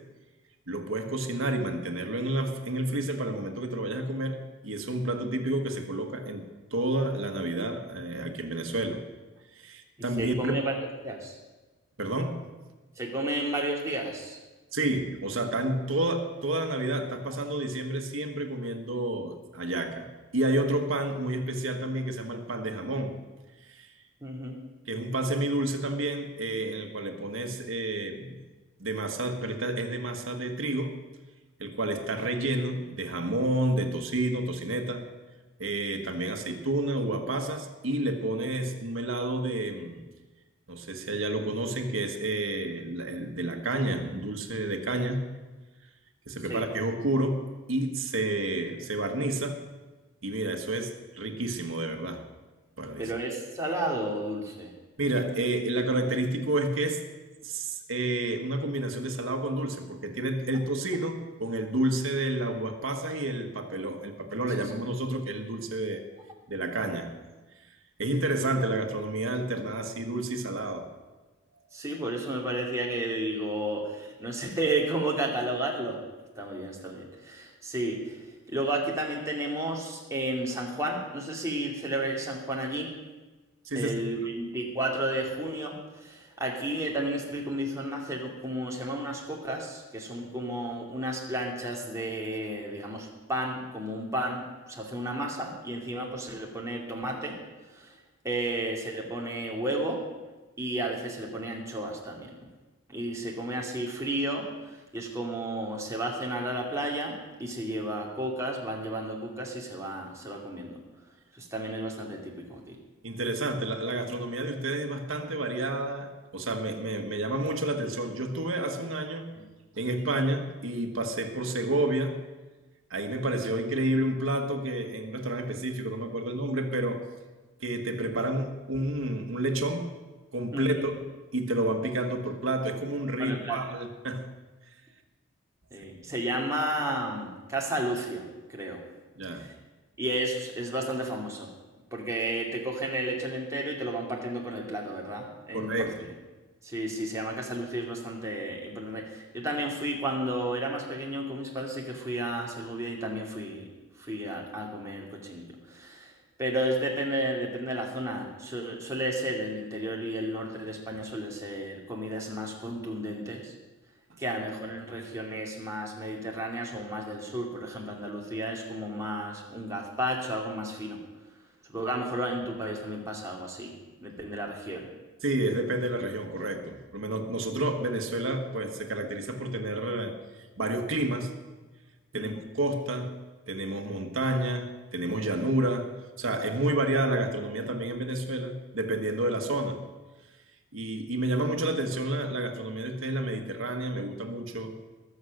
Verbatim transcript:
Lo puedes cocinar y mantenerlo en, la, en el freezer para el momento que te lo vayas a comer, y eso es un plato típico que se coloca en toda la Navidad eh, aquí en Venezuela. ¿Y También, se come varios días? ¿Perdón? ¿Se come en varios días? Sí, o sea, están toda, toda la Navidad, estás pasando diciembre siempre comiendo hallaca. Y hay otro pan muy especial también que se llama el pan de jamón, uh-huh. que es un pan semidulce también, eh, en el cual le pones eh, de masa, pero esta es de masa de trigo, el cual está relleno de jamón, de tocino, tocineta, eh, también aceituna, uva pasas, y le pones un melado de, no sé si allá lo conocen, que es eh, de la caña, un dulce de caña, que se prepara, sí. que es oscuro, y se, se barniza, y mira, eso es riquísimo, de verdad. ¿Pero es salado o dulce? Mira, eh, la característica es que es eh, una combinación de salado con dulce, porque tiene el tocino con el dulce de las uvas pasas y el papelón. El papelón le llamamos nosotros, que es el dulce de, de la caña. Es interesante la gastronomía alternada así, dulce y salado. Sí, por eso me parecía que digo, no sé cómo catalogarlo. Está muy bien, está bien. Sí. Luego aquí también tenemos en San Juan, no sé si celebráis San Juan allí, sí, sí, el veinticuatro de junio. Aquí también estoy comenzando a hacer como se llaman unas cocas, que son como unas planchas de, digamos, pan, como un pan, se hace una masa y encima pues se le pone tomate, eh, se le pone huevo y a veces se le pone anchoas también. Y se come así frío. Y es como se va a cenar a la playa y se lleva cocas, van llevando cocas y se va, se va comiendo. Eso también es bastante típico aquí. Interesante, la, la gastronomía de ustedes es bastante variada, o sea, me, me, me llama mucho la atención. Yo estuve hace un año en España y pasé por Segovia, ahí me pareció increíble un plato que en un restaurante específico, no me acuerdo el nombre, pero que te preparan un, un lechón completo mm. y te lo van picando por plato, es como un ritual. Se llama Casa Lucio, creo. Yeah. Y es, es bastante famoso, porque te cogen el lechón entero y te lo van partiendo con el plato, ¿verdad? Correcto. Sí, sí, se llama Casa Lucio, es bastante importante. Yo también fui, cuando era más pequeño con mis padres, sí que fui a Segovia y también fui, fui a, a comer cochinillo. Pero es, depende, depende de la zona. Su, suele ser el interior y el norte de España, suelen ser comidas más contundentes, que a lo mejor en regiones más mediterráneas o más del sur, por ejemplo Andalucía es como más un gazpacho, algo más fino. Supongo que a lo mejor en tu país también pasa algo así, depende de la región. Sí, depende de la región, correcto. Por lo menos nosotros, Venezuela, pues se caracteriza por tener varios climas. Tenemos costa, tenemos montaña, tenemos llanura, o sea, es muy variada la gastronomía también en Venezuela, dependiendo de la zona. Y, y me llama mucho la atención la, la gastronomía de ustedes, la mediterránea, me gusta mucho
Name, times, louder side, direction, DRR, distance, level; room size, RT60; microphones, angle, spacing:
voice 1, 0.7-9.0 9.5-10.6 12.0-12.4 14.7-20.1 20.3-23.2 23.7-23.9 24.9-28.4 28.8-31.0 31.6-35.0 35.6-40.0 40.7-45.3 46.3-49.6 50.2-52.3 52.8-53.1 55.0-57.0 57.4-66.0 66.5-67.2 68.0-70.9 83.7-83.9 113.0-119.3 119.7-122.2 122.9-127.0 127.6-129.9 130.3-131.0 131.3-134.3 139.2-139.5 145.5-146.1 175.2-180.1 180.6-181.3 182.1-183.2 183.5-189.8 190.7-194.8, right 1 dB, 90° right, 5 dB, 1.5 m, -30 dB
voice 2, 10.2-11.4 13.0-14.4 24.2-24.6 46.5-46.6 53.0-54.7 71.7-76.0 76.4-82.9 83.7-97.4 97.7-97.9 98.2-100.0 100.6-102.3 102.9-110.8 111.3-112.8 130.5-130.9 133.2-133.6 135.7-138.8 139.3-139.5 140.0-141.5 141.9-145.9 146.6-153.6 154.0-156.1 156.4-163.5 164.2-171.0 171.7-173.7 174.0-174.9 182.1-182.4, right 1 dB, 15° right, -1 dB, 2.4 m, -32 dB
21.5 x 7.4 x 6.5 m, 1.2 s
head